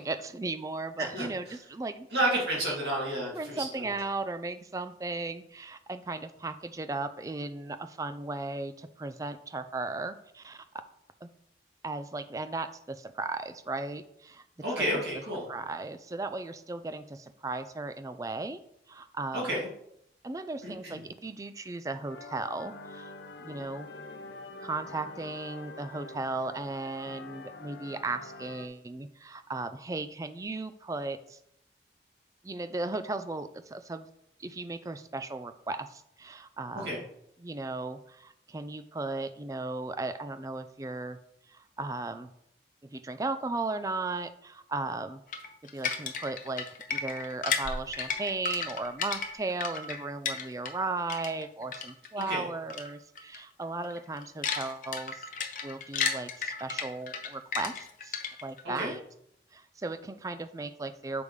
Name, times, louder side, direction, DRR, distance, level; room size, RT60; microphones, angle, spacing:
voice 1, 0.0-2.1 2.7-2.8 3.3-10.6 11.2-11.3 11.8-14.4 15.5-18.6 18.9-19.5 20.2-23.1 23.4-23.9 24.6-31.4 32.4-34.1 34.4-37.0 37.4-41.2 41.5-42.3 42.9-45.2 45.7-55.2 55.6-59.0 59.5-61.2, right 3 dB, 20° right, 10 dB, 0.3 m, -36 dB
voice 2, 2.1-3.9 14.6-15.5 19.3-19.7 20.6-21.0 36.7-37.0 52.2-52.5 58.6-59.0, right 1 dB, 75° right, -5 dB, 2.2 m, -31 dB
sound 1, 22.1-28.7, left 3 dB, 80° left, 0.6 m, -46 dB
sound 2, 45.3-50.8 51.1-52.2 52.7-52.9 53.1-53.4 53.8-58.6, left 5 dB, 50° left, 0.7 m, -34 dB
6.9 x 5.1 x 3.2 m, 0.76 s
head